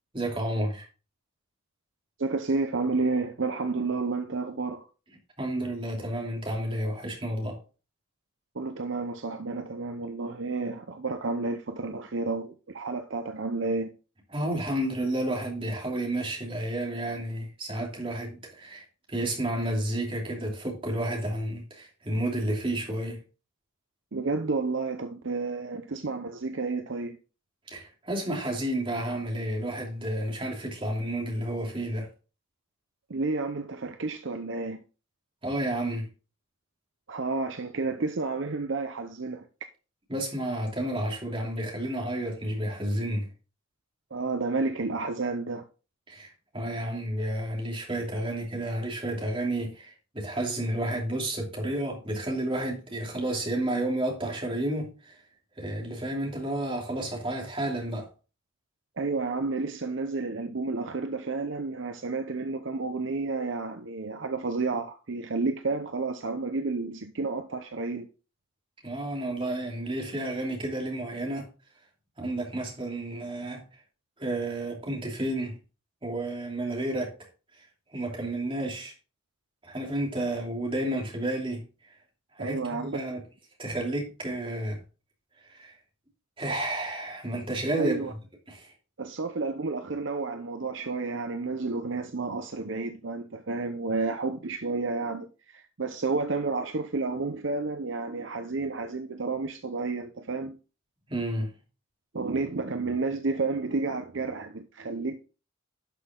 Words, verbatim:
ازيك يا عمر؟ ازيك يا سيف؟ عامل ايه؟ انا الحمد لله والله. انت ايه اخبارك؟ الحمد لله تمام، انت عامل ايه؟ وحشنا والله. كله تمام يا صاحبي، انا تمام والله. ايه اخبارك؟ عامله ايه الفتره الاخيره؟ والحاله بتاعتك عامله ايه؟ اه الحمد لله، الواحد بيحاول يمشي الأيام، يعني ساعات الواحد بيسمع مزيكا كده تفك الواحد عن المود اللي فيه شوية. بجد والله؟ طب آه، بتسمع مزيكا ايه طيب؟ أسمع حزين بقى، هعمل ايه؟ الواحد مش عارف يطلع من المود اللي هو فيه ده. ليه يا عم؟ انت فركشت ولا ايه؟ اه يا عم. اه عشان كده بتسمع مين بقى يحزنك؟ بسمع تامر عاشور يا عم، بيخليني أعيط مش بيحزني. اه ده ملك الاحزان ده. اه يا عم، يا ليه شوية أغاني كده، ليه شوية أغاني بتحزن الواحد، بص بطريقة بتخلي الواحد خلاص يا إما يقوم يقطع شرايينه. آه، اللي فاهم انت اللي هو خلاص هتعيط حالا بقى. ايوه يا عم، لسه منزل الالبوم الاخير ده فعلا. انا سمعت منه كام اغنيه، يعني حاجه فظيعه بيخليك فاهم خلاص هقوم اجيب السكينه واقطع شرايين. اه انا والله يعني ليه فيها اغاني كده ليه معينة. عندك مثلا آه، آه، كنت فين، ومن غيرك، وما كملناش، عارف انت، ودايما في بالي، حاجات ايوه يا عم. كده تخليك آه، ما انتش قادر. ايوه، بس هو في الألبوم الأخير نوع الموضوع شوية، يعني منزل أغنية اسمها قصر بعيد بقى أنت فاهم، وحب شوية يعني. بس هو تامر عاشور في العموم فعلا يعني حزين حزين بطريقة مش طبيعية أنت فاهم. مم. أغنية ما كملناش دي فاهم بتيجي على الجرح، بتخليك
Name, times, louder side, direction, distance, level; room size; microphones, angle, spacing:
voice 1, 0.1-0.9 5.4-7.6 14.3-23.2 27.7-32.1 35.4-36.1 40.1-43.3 46.1-55.2 55.6-58.1 68.8-71.5 72.2-73.6 74.2-75.6 76.0-77.1 77.9-78.9 79.6-81.6 82.3-83.2 83.6-84.8 85.4-85.7 86.4-88.1 88.5-88.7 101.1-101.5, right 1 dB, 25° right, 3.0 m, -31 dB
voice 2, 2.2-4.9 8.5-13.9 24.1-27.2 33.1-34.8 37.1-39.5 44.1-45.6 59.0-68.1 82.4-83.0 87.8-88.1 89.0-100.6 102.1-105.2, right 3 dB, 60° right, 0.7 m, -31 dB
11.5 x 6.2 x 3.8 m
head